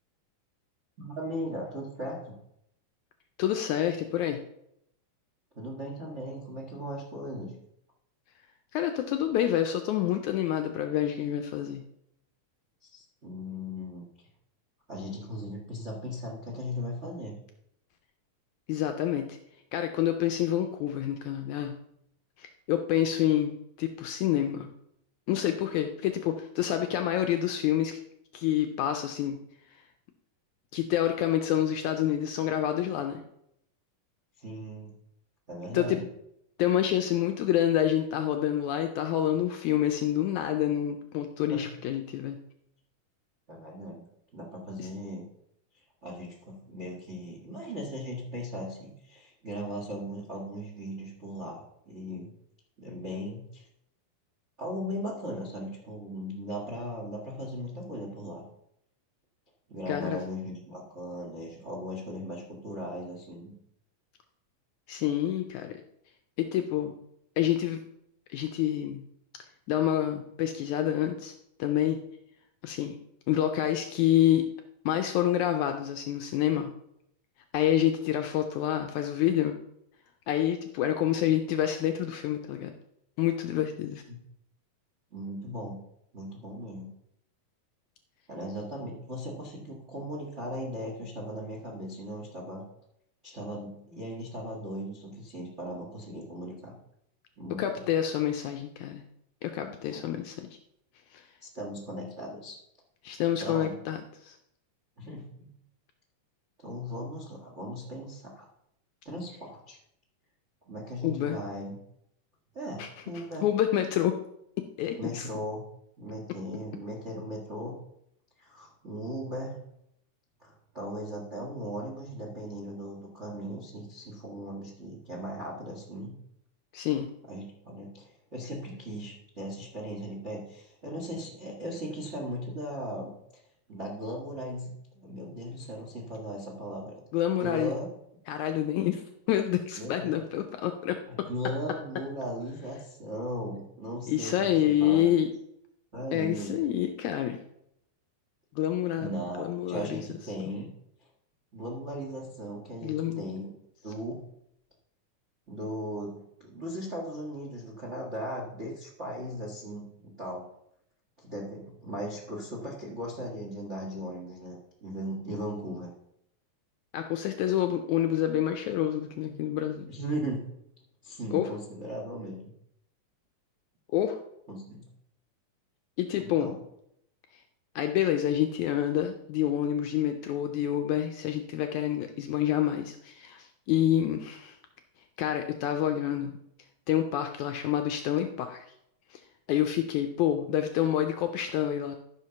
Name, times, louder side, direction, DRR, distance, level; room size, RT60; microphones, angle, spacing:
voice 1, 1.0-2.3 5.5-7.5 12.8-14.1 14.9-17.3 34.4-34.9 35.5-36.1 41.5-41.7 43.5-44.1 44.3-45.3 46.0-52.3 52.8-53.7 54.6-58.4 59.7-63.5 84.1-84.2 85.1-85.8 86.1-86.9 88.3-92.6 93.2-96.8 97.4-97.9 99.6-100.0 101.4-102.5 103.4-103.7 105.0-105.5 106.6-108.5 109.0-109.8 110.7-111.8 112.5-113.5 115.0-115.6 116.0-117.8 118.4-119.6 120.4-126.2 127.2-133.4 133.7-136.9 137.4-137.9 139.8-140.2 141.1-145.2 145.9-146.6 148.9-150.7 151.5-153.5 153.8-154.2 155.5-160.4 161.2-165.9 169.9-170.4 171.0-172.4 174.5-174.8 176.1-176.6, equal, 30° right, 1 dB, 1.3 m, -38 dB
voice 2, 3.4-4.4 8.7-11.8 18.7-19.4 19.7-21.8 22.4-24.7 25.3-28.0 28.3-29.4 30.7-33.2 35.7-36.0 36.6-42.4 44.8-44.9 59.9-60.2 64.9-65.8 66.4-67.0 67.4-67.8 68.3-69.1 69.7-72.0 72.6-73.0 73.3-74.5 74.9-76.7 77.5-79.5 80.3-82.7 83.2-84.0 97.6-99.0 99.4-100.6 101.1-101.2 103.0-104.4 111.0-111.4 112.8-112.9 113.4-114.2 114.8-115.3 126.7-127.1 137.1-137.7 138.3-141.3 144.1-145.3 146.1-147.4 148.6-149.1 149.4-150.0 152.8-153.2 166.9-169.9 171.3-171.5 173.9-174.2 176.0-176.5 177.8-184.6 185.2-186.3 186.9-188.7 189.1-189.2 189.5-192.0, left 11 dB, 80° left, 6 dB, 1.8 m, -28 dB
13.5 x 5.0 x 5.8 m, 0.77 s
omnidirectional pair, 3.9 m